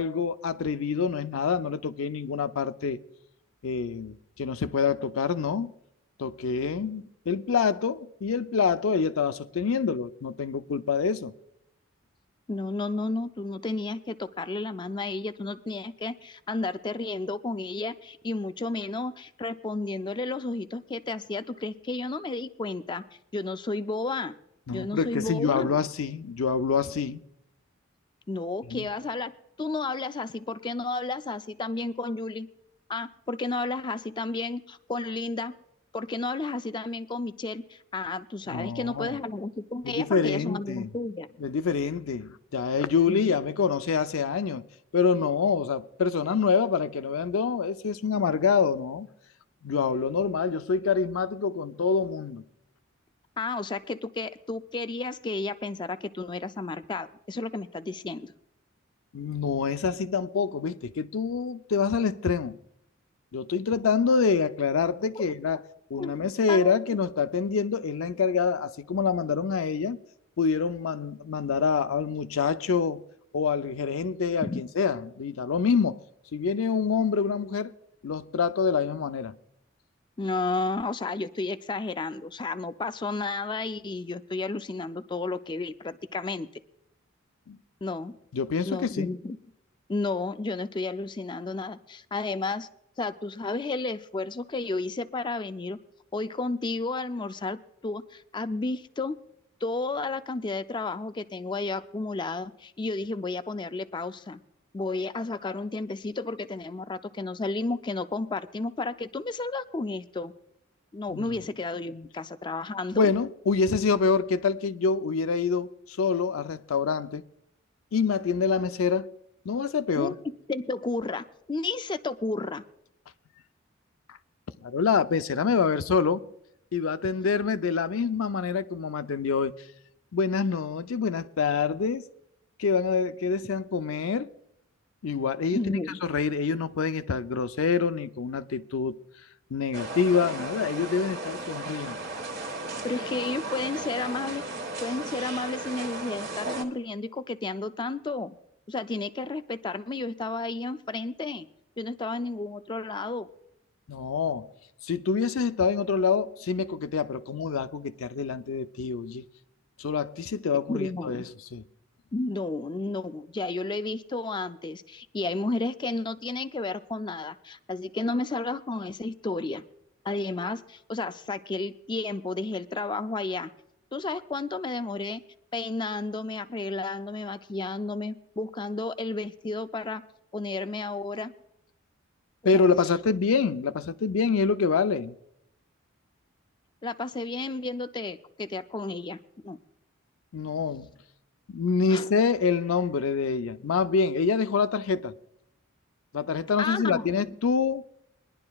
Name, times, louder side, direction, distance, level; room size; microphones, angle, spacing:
voice 1, 0.0-3.0 3.6-5.7 6.2-11.3 24.7-27.2 28.7-28.9 38.5-39.2 39.8-40.9 41.4-44.6 44.9-49.1 49.6-52.4 59.1-62.6 63.3-65.6 65.9-70.0 70.4-73.0 73.3-76.0 76.3-77.7 78.0-79.3 87.5-87.6 88.3-89.1 111.1-111.4 112.9-117.2 117.9-119.1 119.5-120.1 124.6-126.2 126.7-129.5 130.1-132.0 132.6-134.3 135.0-139.0 139.5-142.0 153.9-154.5 154.8-159.2 159.8-161.2 161.5-161.6 182.4-185.2 190.3-190.9 191.5-195.1 196.1-197.8, left 5 dB, 85° left, 0.5 m, -26 dB
voice 2, 12.5-23.0 23.3-24.3 24.7-25.7 28.3-29.3 29.6-32.5 32.9-35.5 35.9-41.3 43.1-43.4 53.4-58.3 65.1-65.2 65.9-66.7 74.4-74.6 80.2-86.5 87.8-88.1 88.7-89.4 89.9-92.7 93.0-95.8 96.1-99.2 99.6-104.4 104.7-110.3 110.9-113.1 120.0-120.1 120.5-122.6 135.5-136.0 142.8-144.4 144.8-148.4 148.7-151.5 151.8-153.3 160.7-161.2 162.1-169.6 170.0-173.5 173.9-175.2 175.5-180.0 180.3-181.3 182.5-182.6 186.8-189.6 191.9-192.1 196.6-197.2, left 3 dB, 20° left, 0.4 m, -32 dB
Tai O general amb, 139.7-146.6, right 2 dB, 55° right, 1.3 m, -35 dB
23.0 x 10.5 x 2.3 m
head